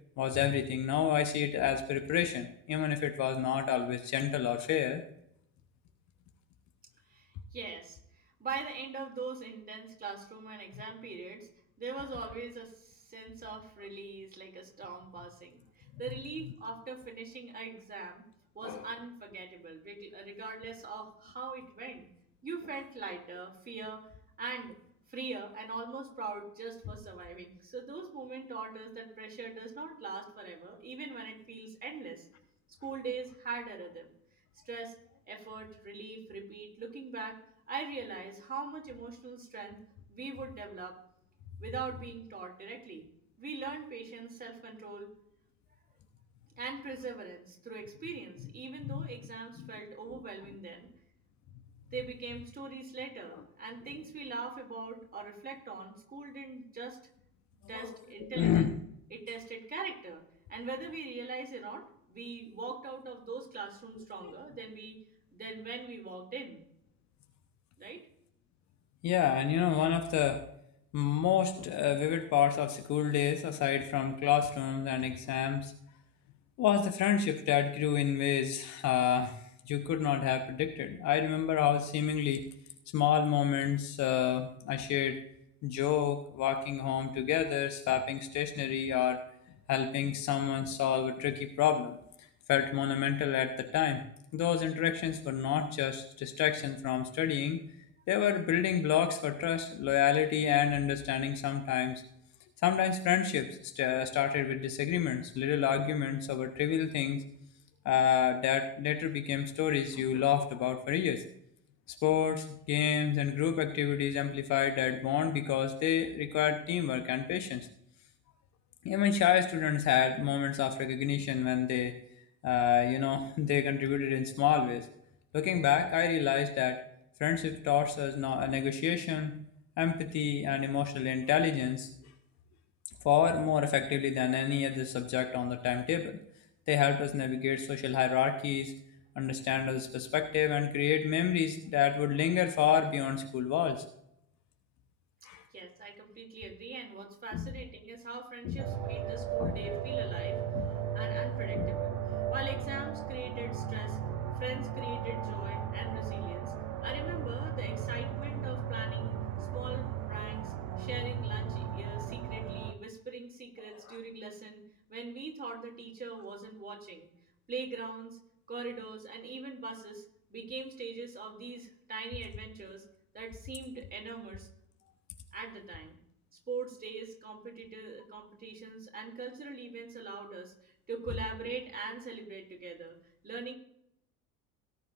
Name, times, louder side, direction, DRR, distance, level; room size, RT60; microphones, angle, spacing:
voice 1, 0.2-5.0 18.6-18.8 58.2-58.7 64.2-64.3 69.0-70.4 70.9-75.7 76.6-82.4 82.9-85.2 85.6-89.2 89.7-92.0 92.5-94.0 94.3-97.6 98.1-102.0 102.6-107.2 107.8-111.2 112.0-117.7 118.8-122.0 122.4-124.9 125.3-126.8 127.2-129.3 129.8-131.9 133.0-136.2 136.7-138.7 139.2-143.8 145.2-145.4 147.3-147.5 148.4-148.6 149.4-149.5 151.5-151.7 163.9-164.0, left 10 dB, 40° left, 8 dB, 1.0 m, -29 dB
voice 2, 7.1-11.5 11.8-18.2 18.5-22.1 22.4-24.1 24.4-24.7 25.1-32.3 32.8-34.1 34.6-34.9 35.3-37.4 37.7-39.8 40.1-41.0 41.6-43.0 43.4-45.1 46.6-50.9 51.9-57.0 57.7-58.7 59.1-60.2 60.5-65.0 65.3-66.6 67.8-68.0 145.5-152.0 152.3-154.0 154.4-156.5 156.8-159.1 159.5-164.6 164.9-167.1 167.5-168.2 168.5-170.0 170.3-172.8 173.1-174.5 175.3-176.0 176.5-183.0 183.2-183.5, right 4 dB, 20° right, 2 dB, 2.8 m, -42 dB
sound 1, 148.6-162.7, right 10 dB, 40° right, 0.8 m, -36 dB
18.0 x 9.7 x 2.6 m, 0.72 s
figure-of-eight pair, 65°, 44 cm